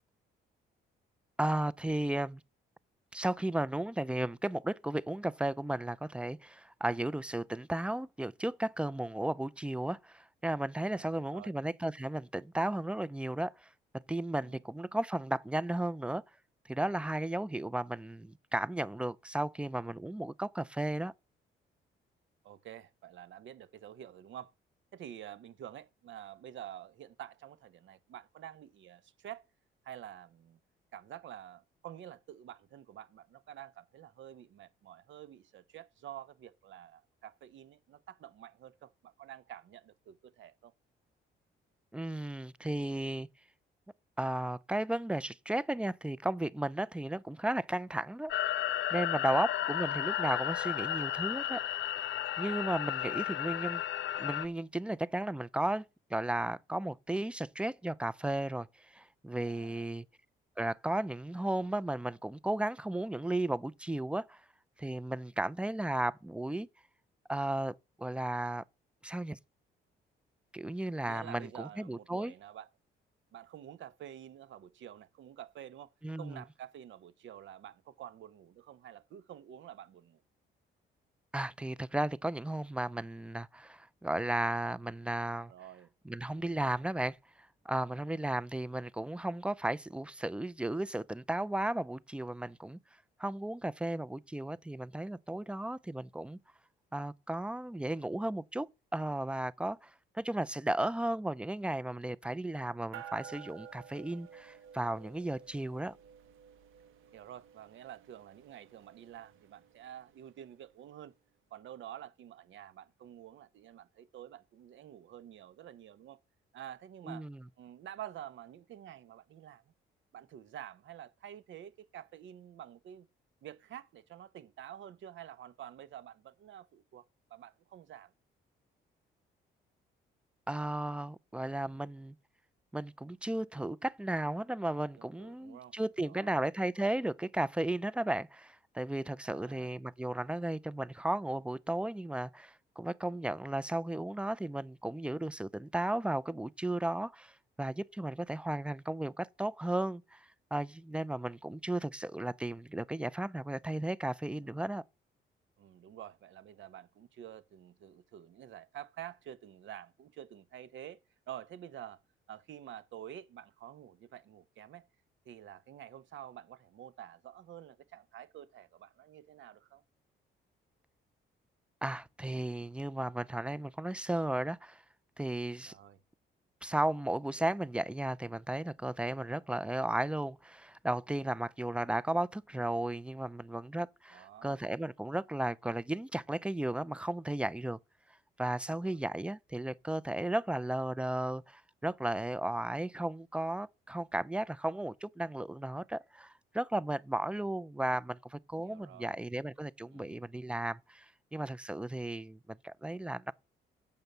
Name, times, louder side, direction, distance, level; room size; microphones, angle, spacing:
voice 1, 1.4-2.4 3.1-13.7 14.1-16.2 16.7-21.1 41.9-43.3 44.2-48.3 48.9-51.6 52.4-53.8 54.2-55.8 56.1-58.7 58.9-60.0 60.6-64.4 64.8-66.7 67.3-68.6 69.0-69.4 70.5-72.3 76.0-76.4 81.3-85.5 86.0-87.2 87.7-92.8 93.2-96.4 96.9-98.7 98.9-106.0 117.1-117.4 130.5-132.2 132.7-147.3 147.6-154.8 171.8-174.8 175.2-175.7 176.6-187.8 188.4-203.3, right 1 dB, 5° right, 0.5 m, -34 dB
voice 2, 10.8-11.5 14.4-14.6 22.4-24.5 24.9-29.5 29.8-30.6 30.9-40.7 49.1-49.7 59.4-59.9 71.0-72.7 73.3-75.9 76.2-80.2 85.5-85.9 107.1-111.1 111.5-116.2 116.5-117.3 117.6-119.6 120.1-123.1 123.4-127.0 127.3-128.1 134.9-136.4 139.2-139.8 154.4-154.6 155.6-161.0 161.3-162.0 162.3-164.9 165.2-169.8 175.6-176.0 184.1-184.6 188.7-189.0 198.6-199.2 199.9-200.2, right 11 dB, 70° right, 1.0 m, -49 dB
sound 1, 48.3-54.5, left 12 dB, 65° left, 0.7 m, -33 dB
sound 2, 102.9-110.6, right 9 dB, 85° right, 1.3 m, -53 dB
7.6 x 7.0 x 6.7 m
cardioid pair, 90°, 20 cm